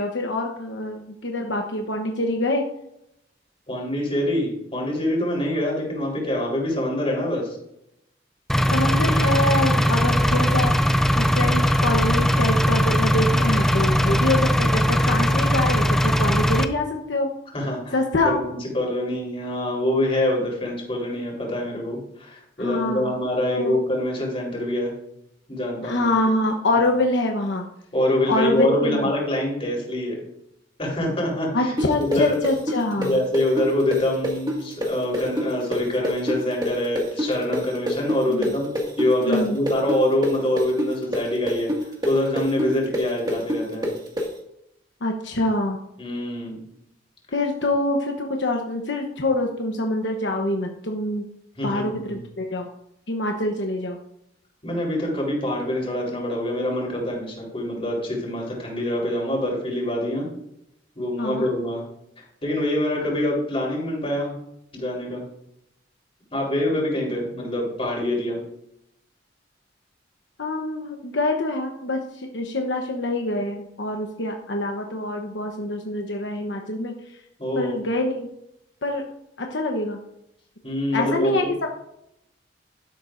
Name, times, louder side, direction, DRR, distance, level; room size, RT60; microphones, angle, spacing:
voice 1, 0.0-2.6 8.7-17.3 17.9-18.4 22.6-23.2 23.5-23.8 25.8-27.6 28.3-29.1 31.5-33.2 38.3-38.5 39.2-39.6 45.0-45.8 47.3-51.3 51.6-52.7 53.1-54.0 61.2-61.5 70.4-76.9 77.5-78.3 78.8-79.1 79.4-80.0 80.9-81.7, left 1 dB, 70° left, 2 dB, 1.0 m, -25 dB
voice 2, 3.7-7.6 17.5-18.0 18.2-24.9 25.5-26.1 26.7-26.8 27.9-30.2 30.8-32.4 33.0-38.7 39.0-41.7 42.0-43.9 46.0-46.6 51.6-52.2 54.6-60.3 61.0-61.8 62.2-64.3 64.7-65.2 66.3-68.4 77.4-77.7 80.6-81.5, left 1 dB, 30° left, -2 dB, 4.1 m, -25 dB
Engine, 8.5-16.6, equal, ahead, 0.5 m, -20 dB
sound 1, 31.8-39.4 39.7-44.3, left 1 dB, 20° right, 2.1 m, -25 dB
12.5 x 10.5 x 2.6 m, 0.79 s
head